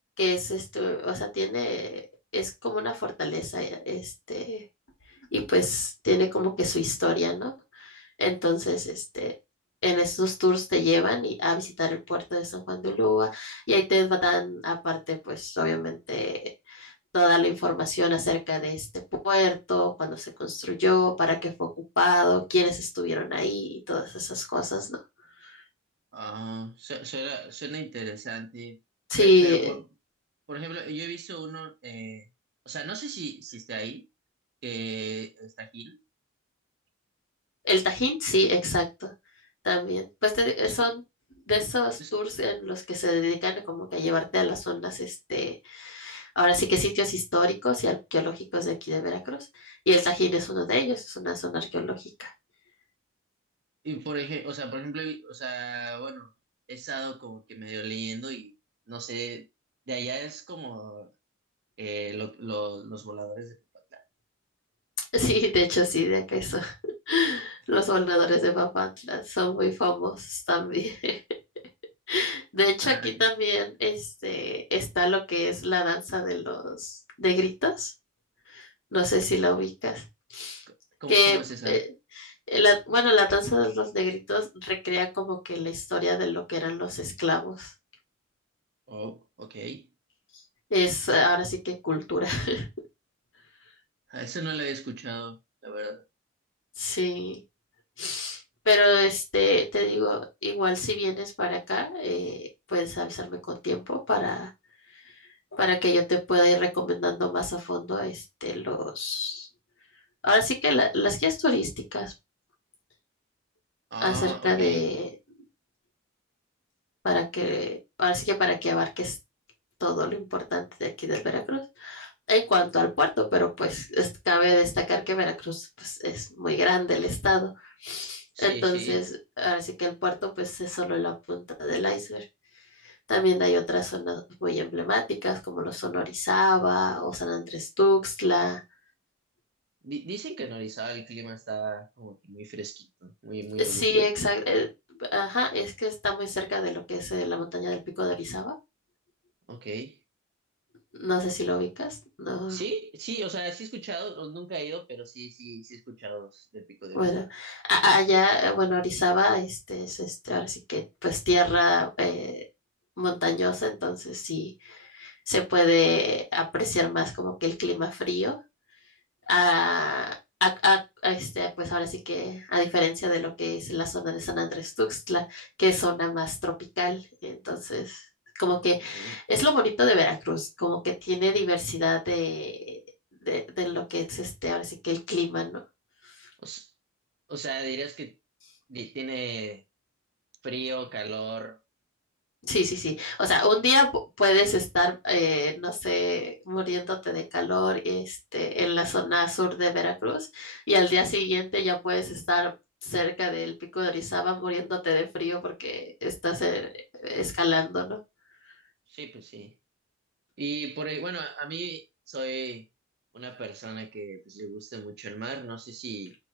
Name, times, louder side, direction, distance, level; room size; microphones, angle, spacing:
voice 1, 0.2-2.0 2.3-4.6 5.3-7.5 7.8-9.3 9.8-18.8 19.2-21.7 22.0-25.0 29.1-29.7 37.6-39.1 39.6-41.0 41.5-52.3 65.1-71.2 72.1-77.9 78.5-80.0 80.3-80.6 81.1-81.9 82.2-87.7 90.7-92.7 96.8-97.4 98.0-98.4 98.6-104.5 105.5-109.5 110.2-112.1 114.0-115.1 117.0-119.1 119.8-127.5 127.8-132.2 133.1-138.6 143.6-144.7 145.0-148.5 150.9-152.6 156.9-162.4 163.0-168.4 169.3-170.0 170.4-178.0 178.3-182.8 183.2-185.6 192.5-202.5 202.8-206.7 207.0-208.0, left 2 dB, 70° left, 1.4 m, -26 dB
voice 2, 26.1-28.8 29.2-29.8 30.5-32.2 32.7-34.1 34.6-36.0 40.6-40.9 42.0-42.1 53.8-56.3 56.7-58.5 58.9-59.5 59.9-61.1 61.8-63.6 63.9-64.0 72.8-73.2 80.7-80.8 81.0-81.8 88.9-89.9 94.1-96.0 113.9-114.9 128.4-129.0 139.8-143.9 149.5-150.0 152.5-157.2 178.9-179.2 186.4-186.7 187.3-188.1 188.7-189.6 190.4-191.6 208.9-209.5 210.4-212.6 213.1-216.2, right 4 dB, 50° right, 0.6 m, -36 dB
3.2 x 2.9 x 4.6 m
head